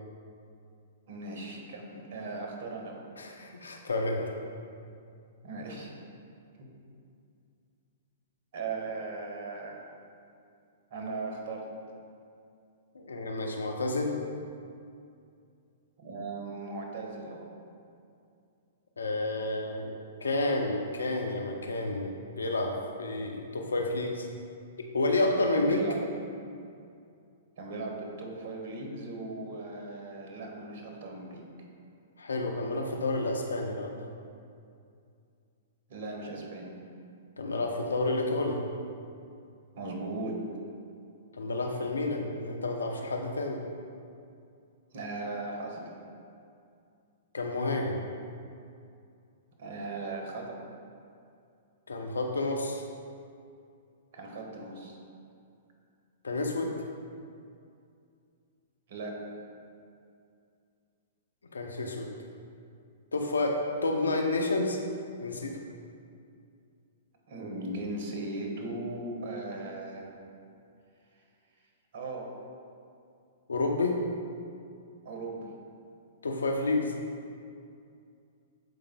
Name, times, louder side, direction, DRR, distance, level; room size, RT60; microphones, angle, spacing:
voice 1, 1.1-3.0 5.4-5.9 8.5-9.8 10.9-11.6 16.0-17.5 25.6-26.0 27.6-31.4 35.9-36.8 39.7-40.4 44.9-45.8 49.6-50.6 54.1-55.0 58.9-59.2 67.3-70.1 71.9-72.3 75.0-75.5, right 2 dB, 55° right, 1 dB, 1.6 m, -38 dB
voice 2, 3.2-4.2 12.9-14.2 19.0-24.3 24.9-25.8 32.2-34.1 37.4-38.6 41.4-43.6 47.3-48.0 51.9-52.8 56.2-56.8 61.5-62.1 63.1-64.8 65.2-65.6 73.5-74.0 76.2-76.9, left 2 dB, 85° left, 2 dB, 0.8 m, -30 dB
14.0 x 5.2 x 2.3 m, 2.4 s
hypercardioid pair, 115°, 0 cm